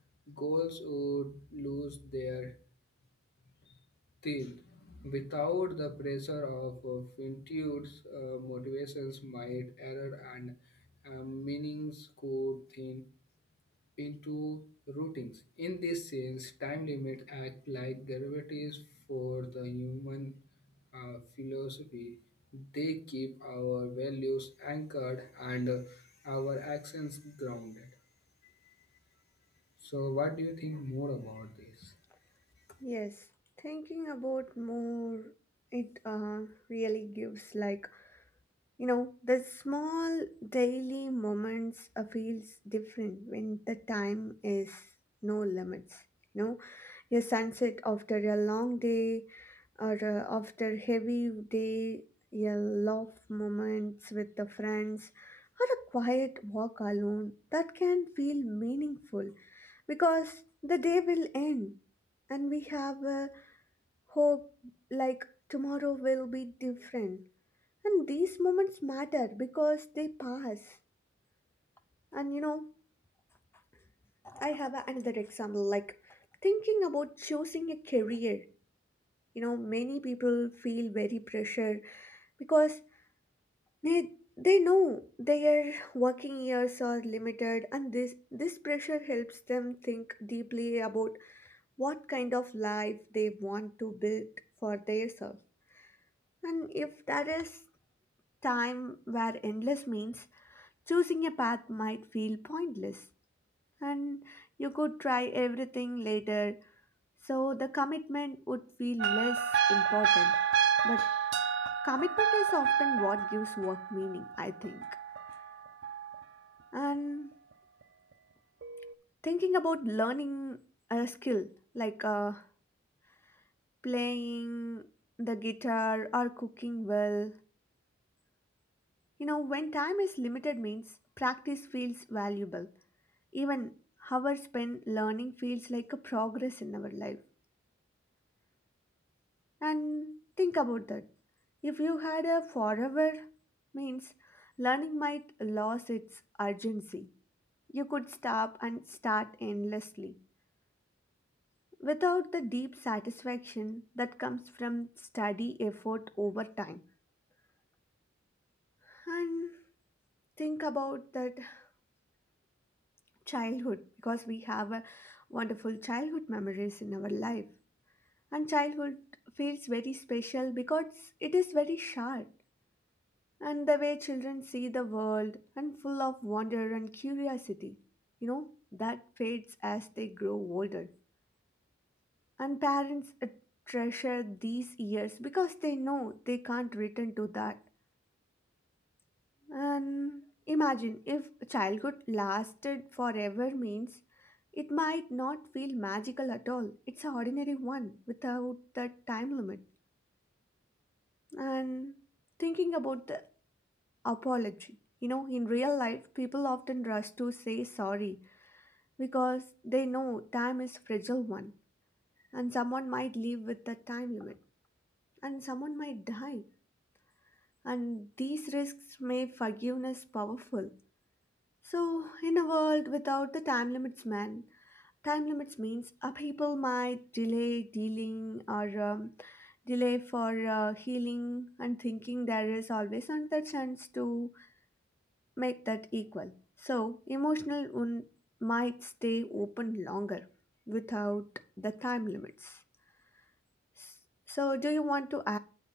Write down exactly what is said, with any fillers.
Goals would lose their teeth. Without the pressure of uh, finitudes, uh, motivations might error and uh, meanings could thin into routines. In this sense, time limits act like gravities for the human uh, philosophy. They keep our values anchored and uh, our actions grounded. So, what do you think more about this? Yes, thinking about more, it uh, really gives like, you know, the small daily moments uh, feels different when the time is no limits. You know, a sunset after a long day or uh, after heavy day, a laugh moments with the friends or a quiet walk alone that can feel meaningful because the day will end and we have a hope like tomorrow will be different, and these moments matter because they pass. And you know, I have a- another example like thinking about choosing a career. You know, many people feel very pressure because they they know their working years are limited, and this this pressure helps them think deeply about what kind of life they want to build for themselves. And if there is time where endless means, choosing a path might feel pointless. And you could try everything later, so the commitment would feel less important. But commitment is often what gives work meaning, I think. And thinking about learning a skill like uh, playing the guitar or cooking well, you know, when time is limited means practice feels valuable. Even hours spent learning feels like a progress in our life. And think about that. If you had a forever means learning might lose its urgency. You could stop and start endlessly without the deep satisfaction that comes from steady effort over time. And think about that childhood because we have a wonderful childhood memories in our life, and childhood feels very special because it is very short, and the way children see the world and full of wonder and curiosity, you know, that fades as they grow older. And parents uh, treasure these years because they know they can't return to that. And imagine if childhood lasted forever means it might not feel magical at all. It's an ordinary one without that time limit. And thinking about the apology, you know, in real life, people often rush to say sorry because they know time is fragile one, and someone might leave with the time limit, and someone might die, and these risks make forgiveness powerful. So, in a world without the time limits, man, time limits means uh, people might delay dealing or um, delay for uh, healing and thinking there is always another chance to make that equal. So, emotional wound might stay open longer without the time limits. So, do you want to add?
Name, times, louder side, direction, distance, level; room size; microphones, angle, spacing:
voice 1, 0.3-2.5 4.2-10.5 11.0-13.0 14.0-18.8 19.1-20.3 20.9-22.1 22.5-27.9 29.8-31.9, left 1 dB, 55° left, 1.2 m, -37 dB
voice 2, 32.8-33.2 33.6-35.3 35.7-38.1 38.8-44.9 45.2-46.0 46.3-52.0 52.3-61.7 62.3-63.5 64.1-64.5 64.9-65.2 65.5-67.2 67.8-70.8 72.1-72.7 74.2-76.1 76.4-78.5 79.4-82.8 83.8-84.1 84.4-94.3 94.6-95.4 96.4-97.6 98.4-103.0 103.8-106.6 107.2-110.3 110.8-111.1 111.8-114.8 116.7-117.3 119.2-120.6 120.9-122.4 123.8-124.9 125.2-127.4 129.2-130.9 131.2-132.7 133.3-133.7 134.0-137.2 139.6-141.0 141.6-143.3 143.7-144.1 144.4-146.1 146.4-147.1 147.7-150.2 151.8-154.9 155.1-156.8 158.9-159.5 160.4-161.6 163.3-167.5 168.3-169.0 169.4-172.3 173.4-177.8 178.2-180.9 182.4-183.3 183.7-187.6 189.5-194.0 194.6-199.6 201.3-202.0 202.4-203.2 204.0-204.7 205.0-208.2 209.0-211.5 212.3-214.3 215.2-216.4 217.6-220.7 221.6-224.5 224.7-234.3 235.4-236.3 236.6-238.0 238.4-240.2 240.7-241.3 241.6-242.6 243.8-243.9 244.3-245.4, left 1 dB, 10° left, 0.5 m, -33 dB
sound 1, 109.0-116.2 118.6-118.9, right 8 dB, 65° right, 0.5 m, -30 dB
8.6 x 4.2 x 7.0 m
head